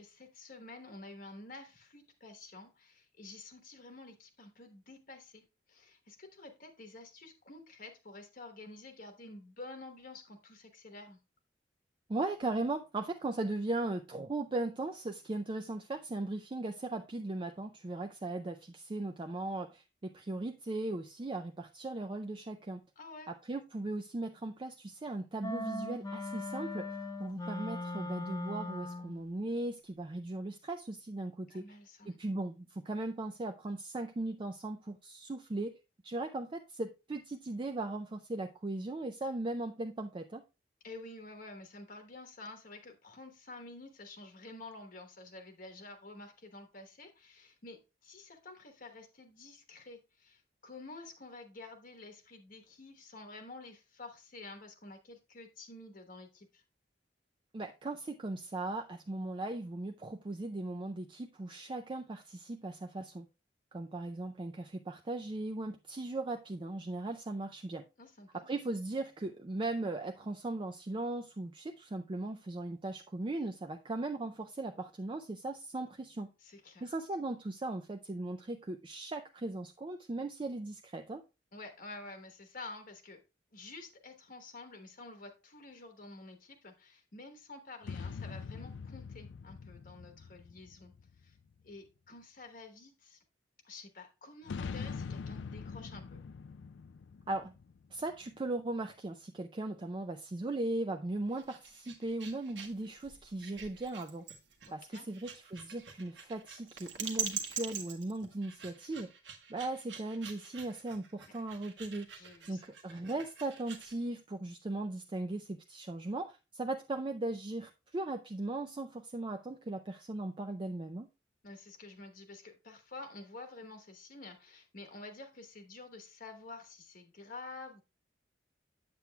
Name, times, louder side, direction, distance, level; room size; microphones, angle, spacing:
voice 1, 0.0-11.2 23.0-23.3 31.5-32.2 40.8-56.6 68.0-68.5 76.4-76.9 81.5-83.2 83.5-90.9 91.2-91.4 91.6-93.2 93.6-96.2 104.6-105.0 112.2-112.6 121.4-127.8, left 2 dB, 50° left, 1.1 m, -50 dB
voice 2, 12.1-22.8 23.3-31.6 32.1-35.7 36.0-40.4 57.5-63.3 63.7-67.8 68.3-76.3 76.8-81.2 97.3-97.5 97.9-104.2 104.7-109.1 109.5-112.1 112.5-121.1, right 2 dB, 30° right, 0.4 m, -38 dB
sound 1, 25.4-29.2, left 2 dB, 20° left, 0.9 m, -39 dB
sound 2, 87.8-91.5 94.4-98.2, left 5 dB, 80° left, 0.4 m, -43 dB
sound 3, 101.3-113.9, right 7 dB, 85° right, 1.3 m, -44 dB
8.3 x 7.6 x 2.2 m
head